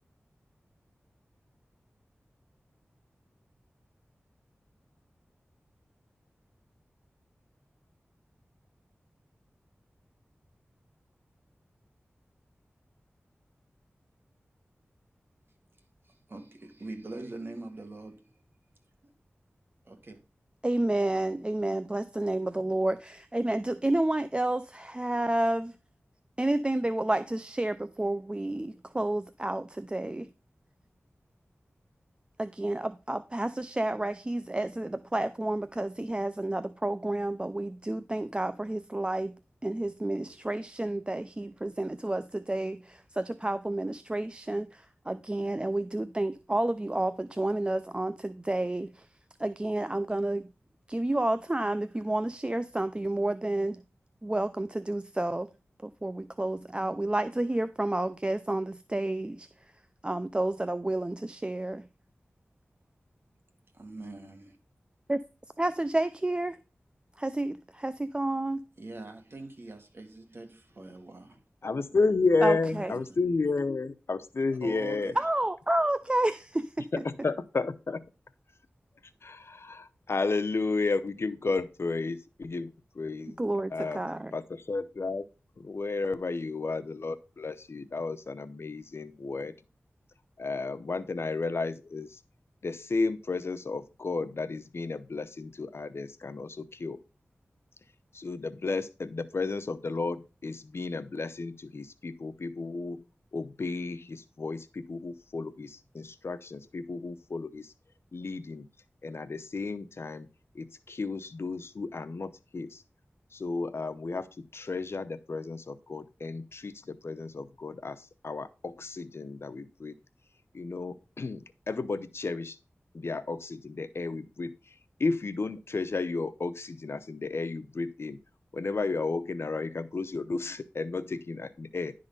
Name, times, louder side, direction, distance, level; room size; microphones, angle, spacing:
voice 1, 16.0-18.3 19.9-20.2 63.7-64.6 68.8-71.4 71.9-73.2 74.5-75.2, right 2 dB, 55° right, 1.8 m, -43 dB
voice 2, 20.6-25.7 26.4-30.3 32.4-39.3 39.6-49.0 49.4-50.5 50.9-53.8 54.2-55.5 55.8-59.5 60.0-61.8 65.1-65.2 65.6-66.6 67.2-68.6 72.4-72.9 75.2-76.9 83.4-84.3, right 1 dB, 20° right, 0.4 m, -30 dB
voice 3, 71.6-75.1 76.9-78.0 79.2-82.7 83.0-83.4 83.7-85.3 85.6-89.5 90.4-92.2 92.6-97.0 98.1-103.0 103.3-107.7 108.1-108.7 109.0-110.3 110.5-112.8 113.3-114.3 114.5-119.9 120.5-122.6 122.9-124.5 125.0-128.2 128.5-131.9, left 3 dB, 65° left, 0.7 m, -32 dB
11.0 x 3.8 x 5.4 m
wide cardioid pair, 65°, 5 cm